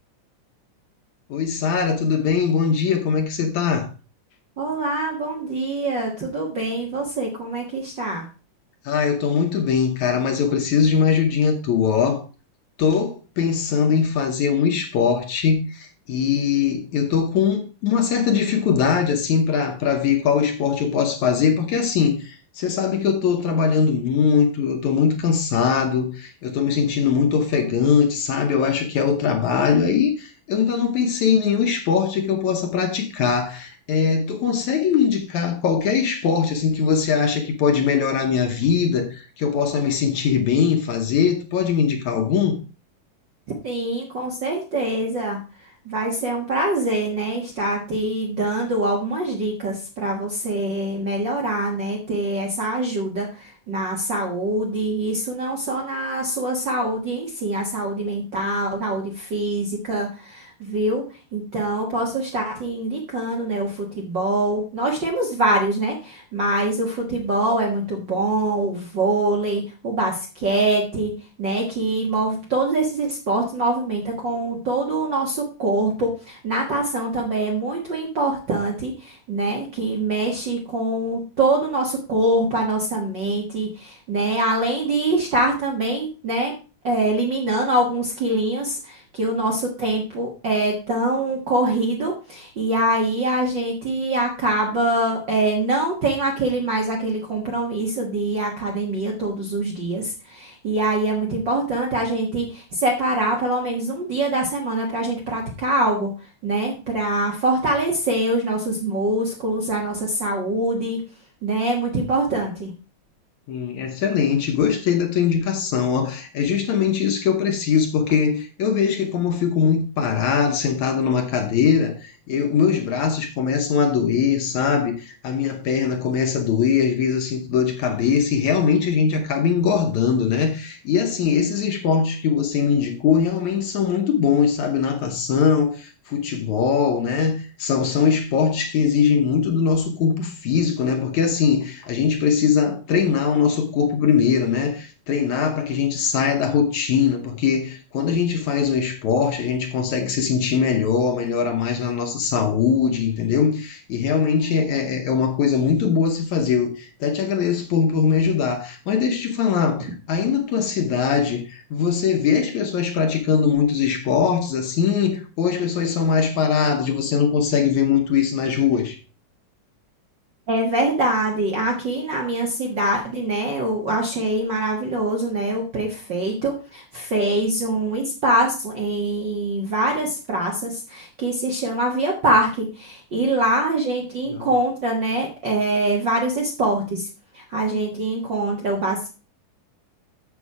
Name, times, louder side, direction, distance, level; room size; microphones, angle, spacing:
voice 1, 1.3-3.9 8.8-12.2 12.8-42.6 113.5-169.0 184.2-184.5, left 7 dB, 65° left, 2.2 m, -21 dB
voice 2, 4.6-8.3 43.6-45.4 45.8-61.0 61.3-71.1 71.4-86.5 86.8-106.1 106.4-111.0 111.4-112.7 170.5-187.1 187.3-189.2, right 2 dB, 50° right, 1.5 m, -24 dB
7.2 x 7.0 x 4.7 m
omnidirectional pair, 3.9 m